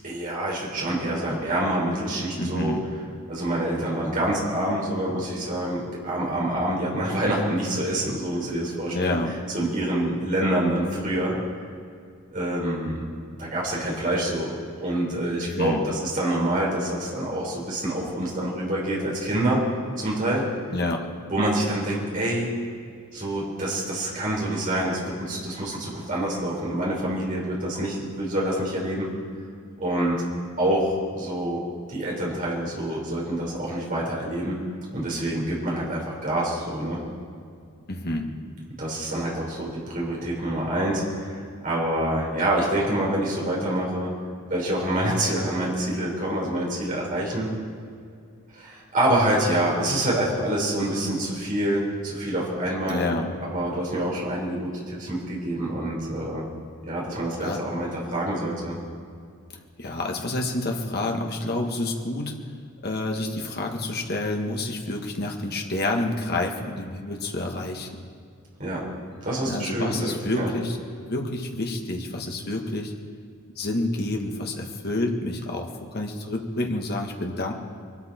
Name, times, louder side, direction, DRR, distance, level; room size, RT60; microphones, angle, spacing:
voice 1, 0.0-2.7 3.3-9.2 9.5-11.4 12.3-13.0 13.4-14.5 14.8-19.6 20.0-20.5 21.3-22.5 23.1-25.0 25.3-29.1 29.8-30.2 30.6-31.6 31.9-34.5 34.9-37.0 38.8-44.1 44.5-47.5 48.5-53.0 53.4-56.4 56.8-58.8 68.6-68.8 69.2-70.5, right 1 dB, 40° right, -4 dB, 4.7 m, -26 dB
voice 2, 2.4-2.9 8.9-9.3 15.4-15.8 20.7-21.1 37.9-38.3 52.9-53.3 57.4-57.6 59.8-62.3 62.8-67.9 69.5-70.8 71.0-72.9 73.6-77.5, left 2 dB, 45° left, 1 dB, 1.7 m, -28 dB
23.0 x 13.0 x 4.5 m, 2.3 s
head